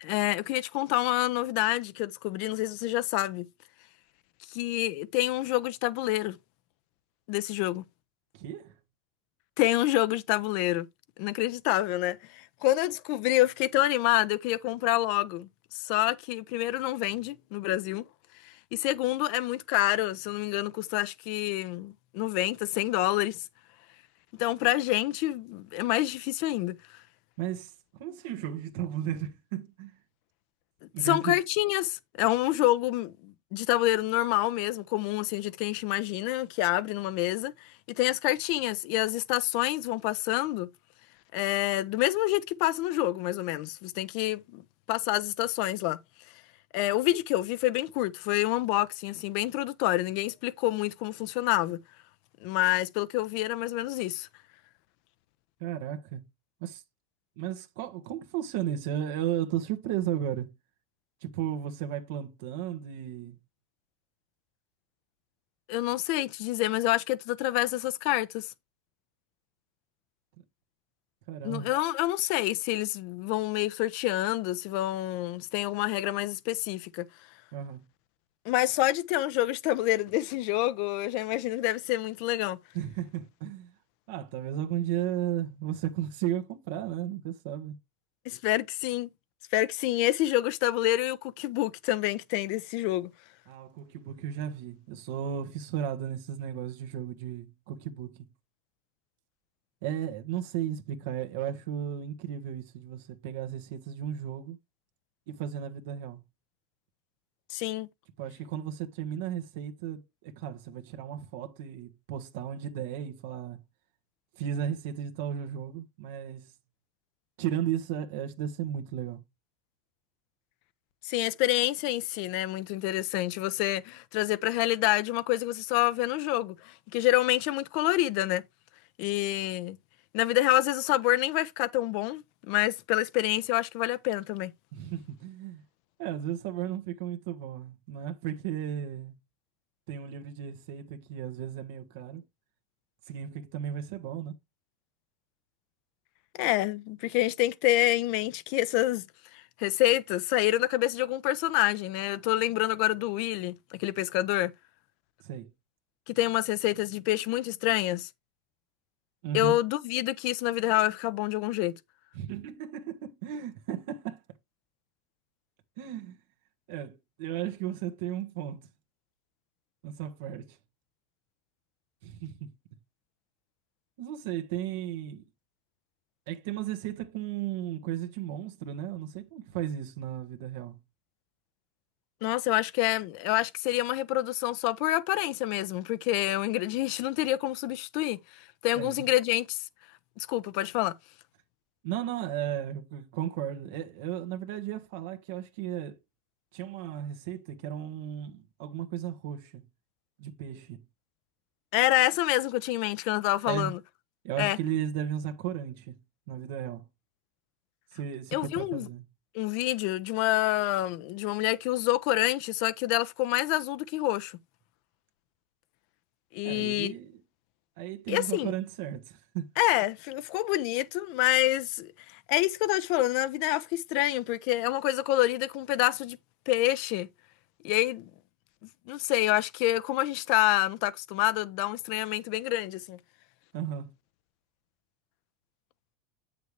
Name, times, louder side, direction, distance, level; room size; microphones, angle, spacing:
voice 1, 0.0-3.5 4.5-6.4 7.3-7.8 9.6-10.9 11.2-15.5 15.7-18.1 18.4-23.4 24.4-26.7 31.0-37.5 38.0-40.7 41.3-44.6 44.9-46.0 46.7-51.8 52.4-54.3 65.7-68.5 71.4-77.1 78.5-82.6 88.3-89.1 89.5-93.1 107.5-107.9 121.0-128.4 129.0-129.8 130.1-134.5 146.4-149.0 149.6-154.5 156.1-158.1 159.3-161.7 182.2-188.2 188.6-189.6 190.2-190.9 201.7-203.8 204.4-204.6 208.3-208.9 209.3-214.4 216.3-216.9 218.1-218.5 219.6-221.9 222.3-226.2 226.5-227.1 227.6-228.1 228.9-233.0, left 16 dB, 60° left, 0.7 m, -27 dB
voice 2, 8.3-8.7 27.4-27.7 28.0-30.0 30.9-31.4 55.6-56.2 56.6-56.8 57.4-60.5 61.2-63.4 71.3-71.7 77.5-77.8 82.7-83.7 84.1-87.8 93.5-98.2 99.8-104.6 105.3-106.2 108.2-113.6 114.3-116.5 117.4-119.2 134.7-135.6 136.0-139.2 139.9-142.2 143.1-144.3 155.2-155.5 159.2-159.5 162.1-164.2 165.8-166.2 166.7-168.6 169.8-170.6 172.0-172.5 174.0-175.2 176.3-180.8 188.7-189.1 191.8-196.0 196.5-199.6 200.2-200.8 203.4-203.7 204.2-206.0 206.3-206.9 207.9-209.0 216.4-217.2 217.8-219.5 233.5-233.9, right 10 dB, 70° right, 1.4 m, -35 dB
8.2 x 6.7 x 3.3 m
hypercardioid pair, 105°, 0 cm